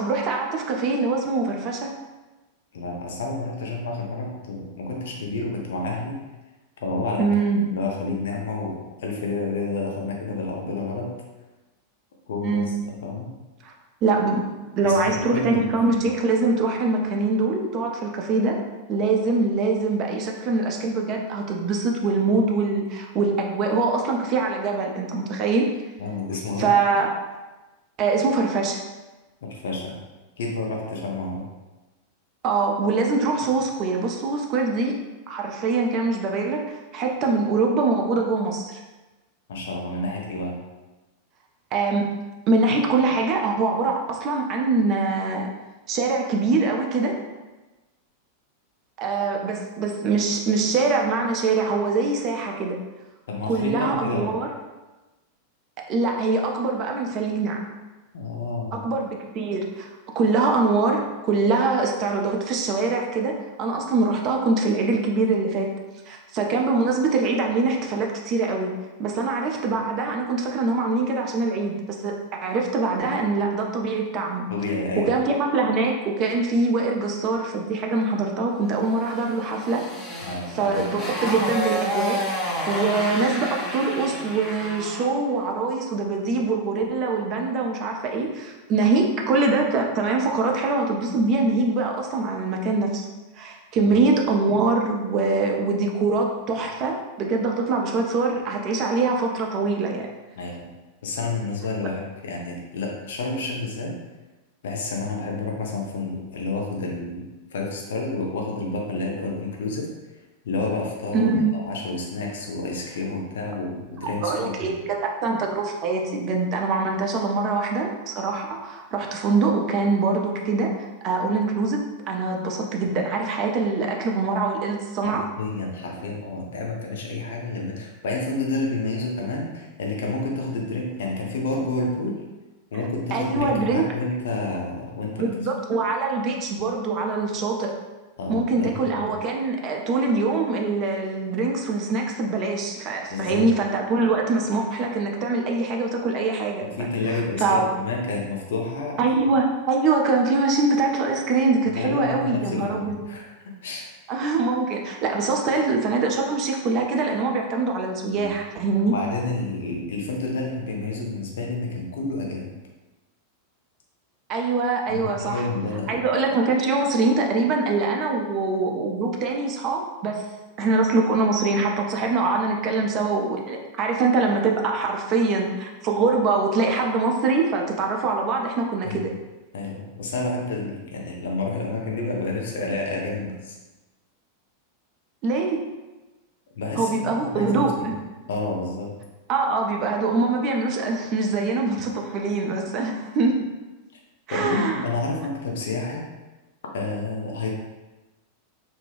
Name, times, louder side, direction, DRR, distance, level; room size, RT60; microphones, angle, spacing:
voice 1, 0.0-1.9 7.2-7.7 12.4-12.7 13.6-13.7 14.0-18.6 18.9-25.7 26.6-27.1 28.0-28.8 32.4-35.0 35.3-36.6 36.9-38.8 41.7-42.1 42.5-45.5 45.9-47.1 49.0-52.7 53.5-54.5 55.9-57.6 58.7-65.7 66.1-68.7 69.0-74.4 75.0-79.8 80.5-82.2 82.7-93.1 93.4-100.1 111.1-111.5 114.0-120.7 121.0-121.8 122.1-125.2 133.1-133.9 135.2-137.7 138.3-146.7 147.4-147.7 149.0-153.0 154.1-158.9 164.3-165.5 165.9-170.3 170.6-179.1 185.2-185.6 186.8-188.0 189.3-193.5 194.3-194.9, right 3 dB, 35° right, 1 dB, 0.4 m, -23 dB
voice 2, 2.7-6.2 6.8-7.3 7.7-11.1 12.3-12.7 13.0-13.3 14.8-15.6 15.9-16.0 26.0-26.7 29.4-30.0 30.4-31.5 39.5-40.6 53.3-54.3 58.1-58.9 74.5-75.1 80.2-80.8 93.8-93.9 100.4-100.7 101.0-103.9 104.6-107.3 107.5-109.9 110.4-114.7 125.0-132.2 132.7-135.2 138.2-139.2 143.1-143.5 146.7-149.0 151.7-153.3 153.6-153.8 158.1-158.3 158.9-162.5 164.9-166.0 178.8-179.0 179.5-183.6 186.5-187.9 188.3-188.9 191.2-191.3 194.3-196.0 196.7-197.5, left 3 dB, 60° left, 0 dB, 0.5 m, -29 dB
Motorcycle, 79.1-85.2, equal, 20° left, 0.6 m, -30 dB
2.6 x 2.2 x 3.3 m, 1.1 s
figure-of-eight pair, 90°, 0 cm